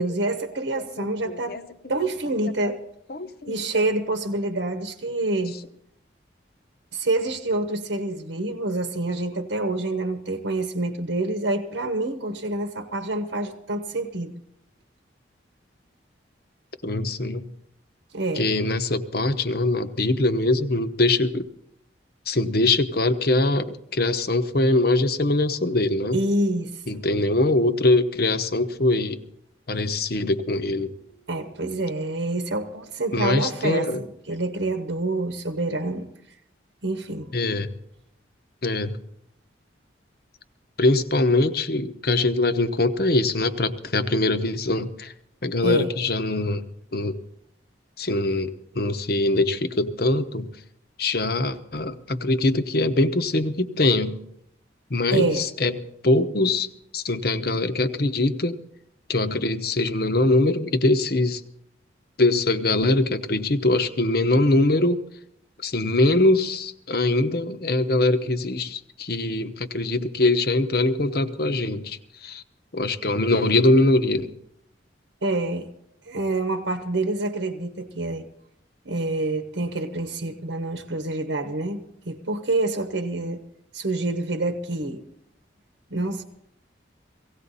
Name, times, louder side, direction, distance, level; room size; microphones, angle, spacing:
voice 1, 0.0-1.6 1.9-2.8 3.5-5.6 6.9-14.4 18.1-18.5 26.1-26.8 31.3-36.1 36.8-37.3 45.6-45.9 55.1-55.4 75.2-75.7 76.1-78.3 78.8-83.4 83.7-85.0 85.9-86.2, right 2 dB, 80° right, 1.1 m, -27 dB
voice 2, 0.7-1.6 1.9-2.8 3.1-3.9 5.4-5.6 16.8-17.5 18.3-21.5 22.3-26.2 26.9-29.2 29.7-30.9 33.1-34.1 37.3-37.7 38.6-39.0 40.8-45.1 45.4-46.6 46.9-47.2 48.0-50.5 51.0-54.2 54.9-58.6 59.1-61.4 62.2-65.0 65.6-72.4 72.7-74.3, left 2 dB, 50° left, 0.9 m, -23 dB
17.5 x 17.0 x 4.1 m
head